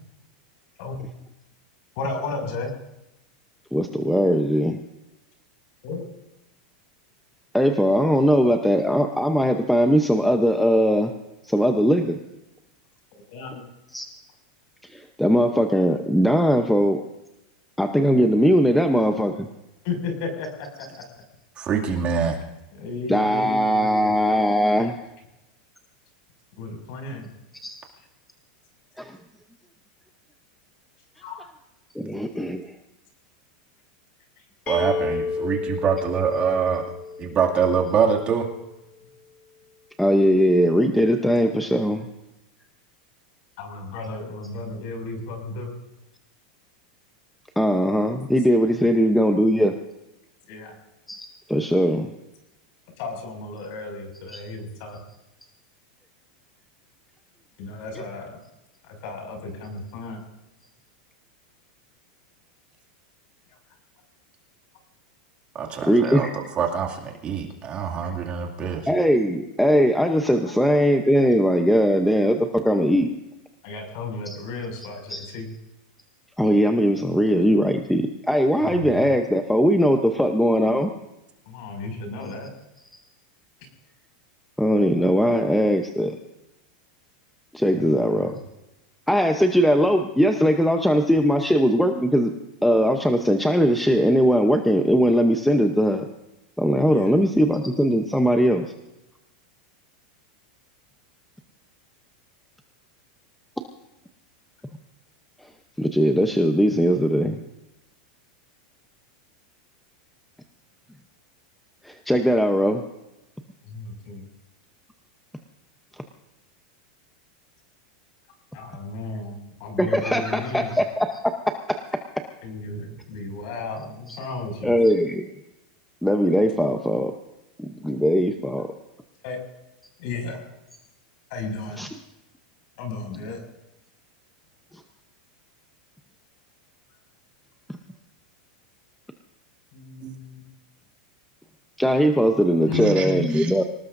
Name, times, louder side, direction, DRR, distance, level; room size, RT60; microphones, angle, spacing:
voice 1, 2.0-2.7 5.8-6.0 13.3-13.6 19.8-20.9 22.7-24.2 26.6-27.3 31.2-31.5 43.6-45.7 50.5-50.8 53.0-55.0 57.6-58.4 58.8-60.2 73.6-75.5 78.6-79.1 81.5-82.6 87.7-88.4 96.9-97.1 113.6-114.2 118.5-120.7 122.4-124.7 129.2-129.4 130.0-130.4 131.3-131.8 132.8-133.4 139.7-140.5 142.6-143.3, left 3 dB, 55° left, 3 dB, 6.3 m, -34 dB
voice 2, 3.7-4.8 7.5-11.1 11.4-12.2 13.9-14.1 14.9-17.0 17.8-19.5 23.1-25.0 27.6-27.8 29.0-29.2 31.9-32.7 40.0-42.1 47.6-49.7 51.1-52.1 54.3-54.4 65.9-66.3 68.9-73.1 74.3-74.4 75.1-75.3 76.4-80.9 82.9-83.0 84.6-86.1 87.5-88.4 89.1-92.3 92.6-96.0 96.6-98.6 105.8-107.4 111.8-112.8 119.8-121.2 121.7-121.8 124.1-124.2 124.6-125.3 126.0-127.1 127.6-128.7 131.8-131.9 141.8-143.6, equal, ahead, 4 dB, 0.8 m, -20 dB
voice 3, 21.6-22.4 34.7-36.8 37.2-38.5 65.5-66.3 66.6-68.8 140.0-140.1 142.7-143.5, right 6 dB, 25° right, 0 dB, 2.5 m, -24 dB
sound 1, 34.7-38.4, left 4 dB, 25° left, 1.6 m, -31 dB
26.0 x 19.0 x 2.7 m, 0.94 s
supercardioid pair, 155°, 4 cm